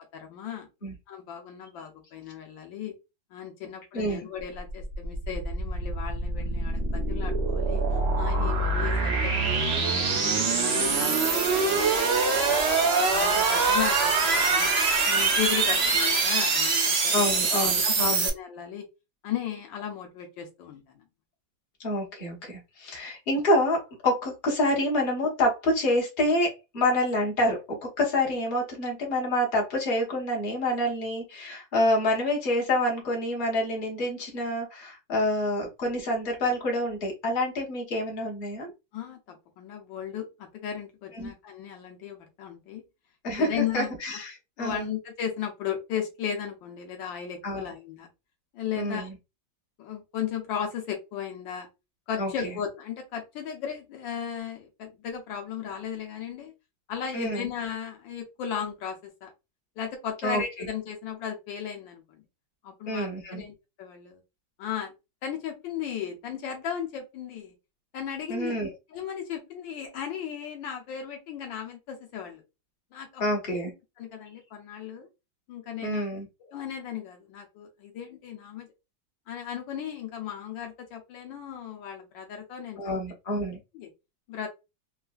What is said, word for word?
వెళ్ళిపోతారమ్మా. హ్మ్. ఆ! బాగున్నా, బాగోపోయినా వెళ్ళాలి. అని చిన్నప్పుడు నేను హ్మ్. గూడా ఇలా చేస్తే మిస్ అయ్యేదని మళ్ళీ వాళ్ళని వీళ్ళని ఆడ బతిమలాడుకోవాలి. ఆ! ఈమె ఈ సబ్జెక్ట్ ఈమెకి బతిమలాడుకోవాలమ్మా. నేను ఫీజులు కడుతున్నాను గదా! అందుకని అవును. అవును. బాగున్నా, అవును. బాగోపోయినా ఎళ్ళాలి అని అలా మోటివేట్ చేస్తూ ఉంటాను. ఓకే. ఓకే. ఇంకా ఒక్కొక్కసారి మనము తప్పు చేస్తే మనల్నంటారు. ఒక్కొక్కసారి ఏమవుతుందంటే మనం ఆ తప్పు చేయకుండానే మనల్ని ఆహ్, మనమే చేశామనుకోని మనల్ని నిందించిన ఆహ్, కొన్ని సందర్భాలు కూడా ఉంటాయి. అలాంటివి మీకేమన్నా ఉన్నాయా? ఆ! తప్పకుండా బోలెడు హ్మ్. అత్తగారింటికొచ్చినాక అన్నీ అలాంటియే పడతా ఉంటాయి. ఏదైనా ఆ! వంట చేసినప్పుడు టేస్ట్ లేదనుకోండి, లేదా ఆయిల్ ఎక్కువ అవును. లాగిందా, లేదా హ్మ్. ఆహ్, కొంచెం ప్రాసెస్ ఎక్కువయిందా, ఖర్చు ఓకే. ఎక్కువ అంటే ఖర్చు దగ్గరే ఆహ్, పెద్దగా ప్రాబ్లమ్ రాలేదులే గానండి. అలా హ్మ్. ఏదైనా ఎక్కువ లాంగ్ ప్రాసెస్సా, లేతే కొత్త వేరైటీ ఓకే. ఏదైనా చేసినప్పుడు అది ఫెయిల్ అయిందనుకోండి, అప్పుడు మా హ్మ్. హ్మ్. అత్తగారు ఏం చెప్పేవాళ్ళు, "ఆ! తను చెప్పింది. తను చేద్దామని చెప్పింది. తనడిగింది. హ్మ్. చేయమని చెప్పింది" అని నా పేరు పెట్టి ఇంక నా మీద తోసేసేవాళ్ళు. నాకప్పుడు ఓకే. చెప్పాను కదండీ కొన్నాళ్ళు, ఇంక నేనసలు హ్మ్. ఏమనేదాన్ని గాదు. నాకు ఇదేంటి నా మీద అని అనుకుని ఇంకా మామగారితో చెప్పలేను, వాళ్ళ బ్రదర్‌తో నేను అవును. చెప్పలేను అవును. కాబట్టి బ్ర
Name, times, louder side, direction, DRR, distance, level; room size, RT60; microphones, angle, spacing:
voice 1, 0.1-0.7 1.1-2.9 3.3-7.8 8.2-10.3 10.6-14.7 15.1-18.9 19.2-21.0 38.9-42.8 43.4-43.9 44.6-48.1 48.5-49.1 49.8-51.7 52.1-56.5 56.9-59.3 59.8-62.2 62.6-64.2 64.6-64.9 65.2-67.5 67.9-68.5 68.9-72.4 72.9-73.2 73.5-73.7 74.0-75.1 75.5-76.0 76.4-78.7 79.3-82.8 83.7-83.9 84.3-84.5, left 8 dB, 75° left, 2 dB, 1.4 m, -36 dB
sound 1, 4.6-18.3, right 4 dB, 65° right, 0.6 m, -24 dB
voice 2, 17.1-18.2 21.8-38.7 41.2-41.3 43.2-43.5 43.7-44.9 47.4-47.7 48.8-49.1 52.2-52.3 57.1-57.4 60.2-60.4 62.9-63.4 68.3-68.7 73.2-73.7 75.8-76.3 82.8-83.6, left 1 dB, 30° left, -2 dB, 1.0 m, -27 dB
3.6 x 2.4 x 2.4 m, 0.26 s
omnidirectional pair, 2.1 m